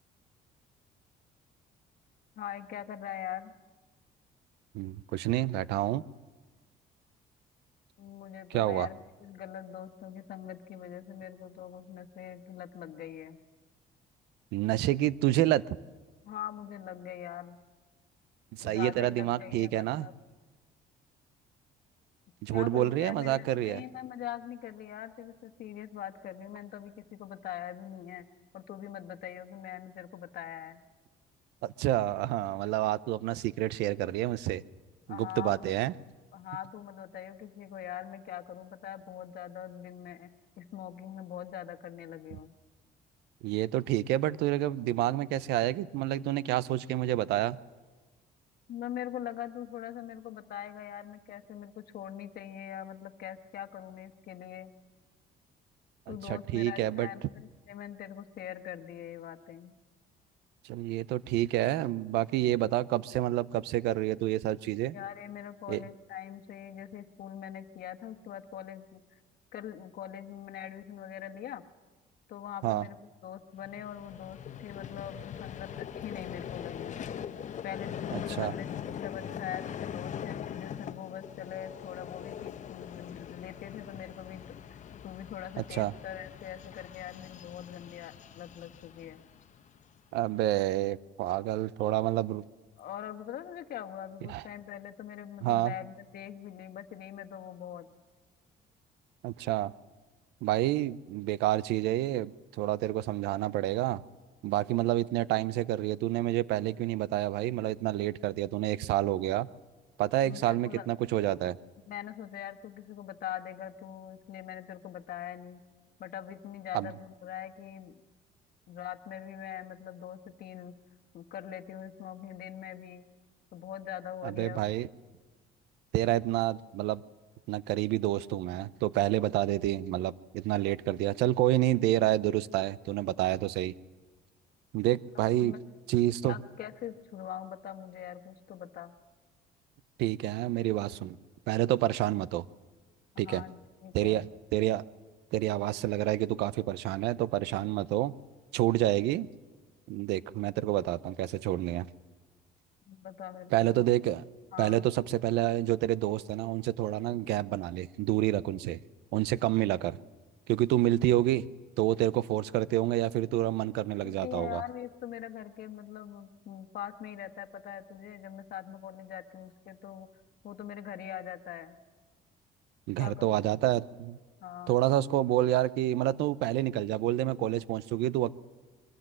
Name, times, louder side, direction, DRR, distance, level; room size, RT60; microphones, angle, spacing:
voice 1, 2.4-3.5 8.0-13.4 16.2-17.6 18.6-20.1 22.5-28.3 28.5-30.8 35.1-35.8 36.3-40.3 40.6-42.5 48.7-54.7 56.1-59.7 64.9-69.0 69.5-71.6 72.3-73.0 73.2-77.0 77.6-84.4 84.7-89.2 92.8-97.9 110.2-110.9 111.9-115.6 116.0-117.9 118.7-120.7 121.1-123.1 123.5-124.6 135.4-135.6 136.2-138.9 143.1-144.3 152.9-153.8 154.5-154.8 164.0-170.1 170.4-171.8 173.0-173.4 174.4-174.8, left 10 dB, 60° left, 6 dB, 1.4 m, -42 dB
voice 2, 4.7-6.0 8.5-8.9 14.5-15.6 18.5-20.1 22.4-23.8 31.6-34.6 35.1-35.9 43.4-47.6 56.1-57.1 60.6-65.0 65.7-65.8 72.6-72.8 78.1-78.5 85.7-85.9 90.1-92.4 94.3-94.4 95.4-95.7 99.2-99.7 100.4-104.0 104.4-109.5 110.0-111.6 116.7-116.9 124.2-124.9 125.9-127.0 127.5-133.7 134.7-135.5 135.9-136.4 140.0-141.2 141.5-142.5 143.2-143.4 143.9-144.3 144.5-144.8 145.3-148.1 148.5-149.3 149.9-151.9 153.5-154.2 154.6-158.8 159.1-160.0 160.5-161.4 161.8-164.6 172.9-174.2 174.7-178.3, right 14 dB, 85° right, 19 dB, 0.6 m, -28 dB
Vehicle, 73.6-90.0, left 8 dB, 45° left, 0.9 m, -42 dB
23.5 x 21.5 x 7.6 m, 1.3 s
cardioid pair, 110°, 17 cm